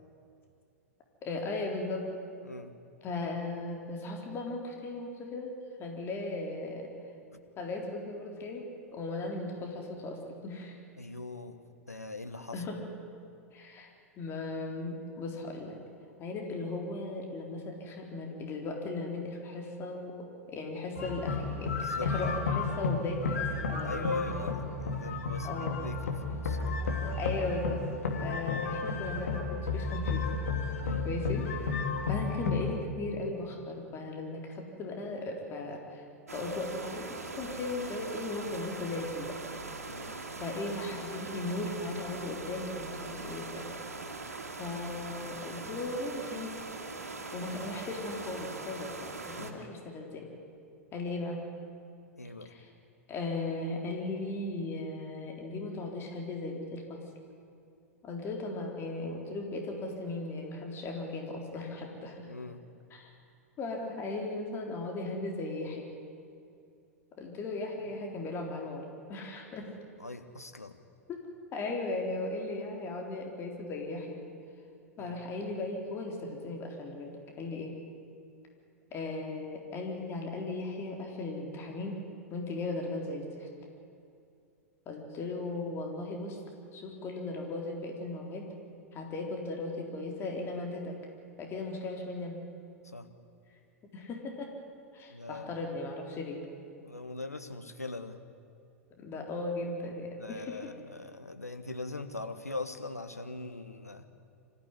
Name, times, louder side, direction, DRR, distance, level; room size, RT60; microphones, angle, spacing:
voice 1, 1.2-2.0 3.0-5.5 5.8-6.9 7.6-8.7 8.9-10.8 12.5-12.8 13.5-15.8 16.2-20.2 20.5-24.5 25.4-25.8 27.2-30.2 31.0-36.0 36.3-39.3 39.6-39.7 40.4-43.7 44.6-46.5 47.3-50.3 50.9-51.4 52.5-52.7 53.1-57.0 58.0-62.2 62.9-63.1 63.6-65.9 67.2-69.7 71.1-71.2 71.5-74.3 75.0-77.7 78.9-82.0 82.3-83.5 84.9-86.4 86.7-88.4 88.9-91.0 91.4-92.4 93.9-94.5 94.9-96.4 99.0-100.7, left 2 dB, 30° left, 1 dB, 4.0 m, -37 dB
voice 2, 2.4-2.7 11.0-11.6 11.9-12.6 21.8-22.3 23.8-26.7 28.2-28.4 30.8-31.0 39.9-40.2 49.4-49.6 52.2-52.5 62.3-62.6 70.0-70.8 75.0-75.1 92.9-93.1 95.1-95.6 96.8-98.2 100.2-104.1, left 3 dB, 90° left, 7 dB, 1.5 m, -41 dB
sound 1, 21.0-32.8, left 4 dB, 70° left, 3.1 m, -32 dB
sound 2, 36.3-49.5, right 3 dB, 75° right, 2.3 m, -41 dB
26.0 x 15.0 x 10.0 m, 2.5 s
figure-of-eight pair, 95°, 8 cm